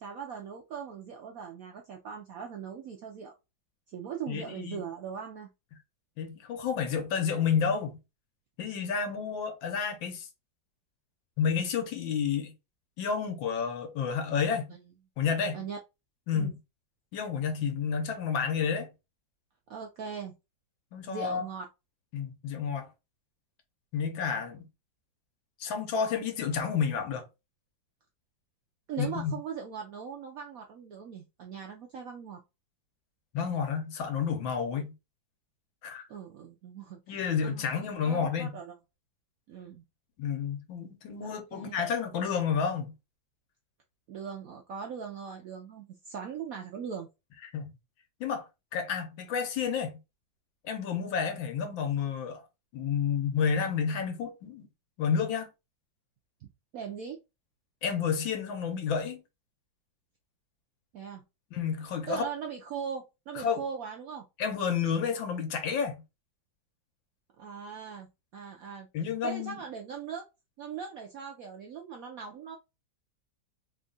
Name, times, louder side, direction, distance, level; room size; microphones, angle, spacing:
voice 1, 0.0-3.3 3.9-5.5 14.7-14.9 15.5-15.8 16.3-16.5 19.7-20.4 21.1-21.7 28.9-32.4 36.1-38.8 39.5-39.8 41.2-41.8 44.1-47.1 56.7-57.2 60.9-61.2 62.1-64.3 67.4-68.1 68.3-68.9 69.2-70.3 70.6-72.6, right 7 dB, 75° right, 0.8 m, -40 dB
voice 2, 4.3-4.8 6.2-8.0 8.6-10.3 11.4-12.5 13.0-14.7 15.2-15.6 16.3-16.6 17.1-18.9 20.9-21.4 22.1-22.9 23.9-24.7 25.6-27.2 29.0-29.4 33.3-34.9 35.8-36.1 37.1-38.6 40.2-42.9 47.5-47.7 48.2-48.5 48.7-50.0 50.6-52.4 52.7-54.7 55.0-55.5 57.8-59.2 61.5-62.2 63.3-63.6 64.4-66.0 68.9-69.6, left 6 dB, 85° left, 1.6 m, -30 dB
3.5 x 2.3 x 3.8 m
omnidirectional pair, 2.1 m